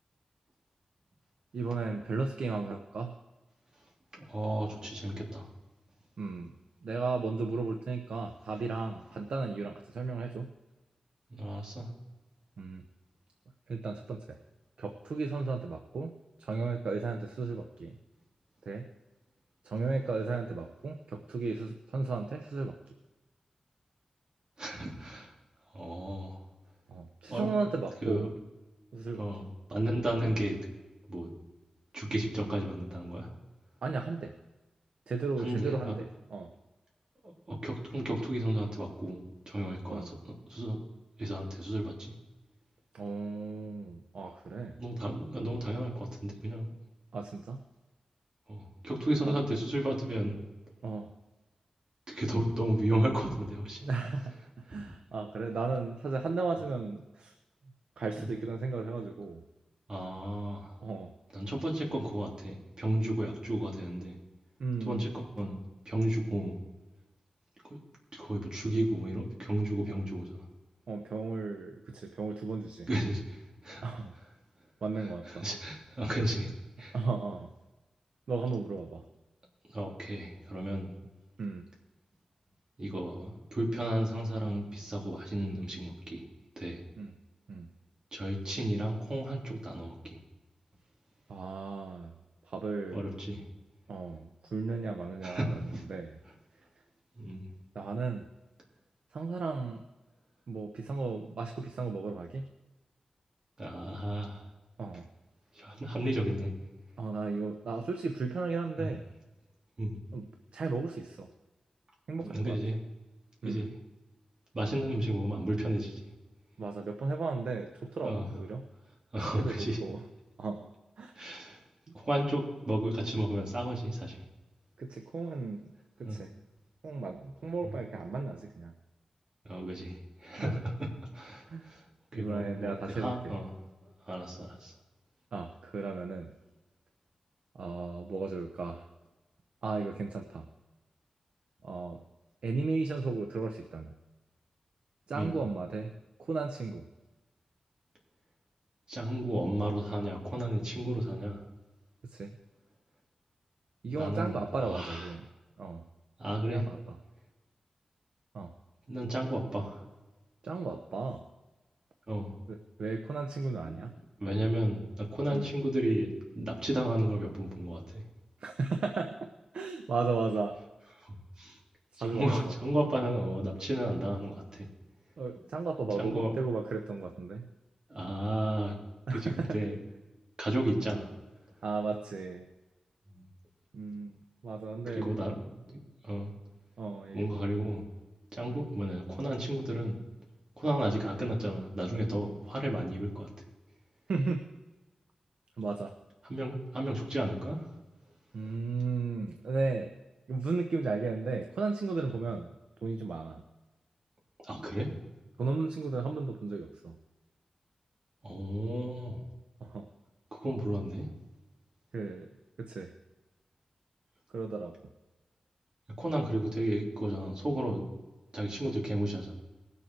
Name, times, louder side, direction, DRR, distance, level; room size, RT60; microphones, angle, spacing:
voice 1, 1.5-3.2 6.2-6.5 6.8-10.5 12.6-12.8 13.7-14.4 14.8-16.1 16.4-18.0 18.6-18.9 19.6-22.8 26.9-28.3 28.9-29.2 33.8-34.3 35.1-36.5 39.9-40.1 42.9-44.8 47.1-47.6 49.2-49.4 50.8-51.1 53.9-54.4 54.7-57.3 58.0-59.4 60.8-61.1 64.6-65.1 70.9-72.9 73.8-74.1 74.8-75.4 76.9-77.5 78.3-79.0 81.4-81.7 87.0-87.1 87.5-87.7 91.3-92.1 92.4-93.0 93.9-96.2 97.7-98.3 99.1-99.8 100.5-102.5 104.8-105.1 107.0-109.0 110.1-110.3 110.5-111.3 112.1-112.6 113.4-113.7 116.6-118.7 119.2-120.0 120.4-120.7 121.0-121.1 124.8-125.7 126.0-126.3 126.8-128.7 130.4-130.6 131.5-131.7 132.1-133.3 135.3-136.3 137.5-138.9 139.6-140.5 141.6-142.0 142.4-143.9 145.1-145.9 146.2-146.8 152.0-152.4 153.8-155.2 155.6-155.8 156.5-156.9 158.3-158.5 160.4-161.2 162.5-163.9 165.3-165.5 168.4-169.1 169.5-170.6 172.0-172.5 175.2-177.5 179.1-179.6 181.6-182.5 183.7-184.2 184.4-185.1 186.8-187.4 188.5-188.6 194.1-194.4 195.6-195.9 198.3-199.9 200.3-202.5 202.8-203.4 205.4-207.0 209.6-209.9 211.9-212.3 212.6-212.9 214.3-214.7, right 4 dB, 80° right, 4 dB, 0.8 m, -35 dB
voice 2, 4.1-5.5 11.3-11.9 24.6-25.3 25.7-26.4 27.3-27.6 28.0-28.3 29.2-30.6 31.1-31.3 31.9-33.3 35.4-36.0 37.2-40.8 41.2-42.1 44.8-46.7 48.5-50.4 52.1-53.9 54.7-54.8 58.1-58.3 59.9-60.7 61.3-64.2 64.8-65.6 65.8-66.6 67.7-67.8 68.1-70.4 72.9-73.9 75.2-76.5 76.8-77.0 79.7-80.9 82.8-86.2 86.6-86.8 88.1-90.2 92.9-93.4 95.2-95.8 97.1-97.4 103.6-104.4 105.5-106.5 108.8-108.9 109.8-110.0 112.2-112.8 113.4-113.7 114.5-116.0 118.0-118.3 119.1-119.8 121.1-121.6 121.9-124.2 126.0-126.2 127.6-127.8 129.4-131.8 132.1-133.5 133.8-134.7 145.1-145.3 148.9-151.4 153.9-155.1 156.2-156.7 158.9-159.8 162.1-162.3 164.2-166.1 166.3-168.0 171.0-171.6 172.1-174.7 175.9-176.3 177.9-178.7 179.1-179.7 180.4-181.1 183.1-183.3 184.9-186.3 187.1-187.8 188.3-190.0 190.6-193.3 196.3-197.7 204.4-204.9 208.2-209.2 210.3-211.1 216.0-217.8 218.3-219.3, right 1 dB, 40° right, -2 dB, 3.2 m, -33 dB
20.0 x 6.9 x 4.6 m, 1.1 s
wide cardioid pair, 130°, 2 cm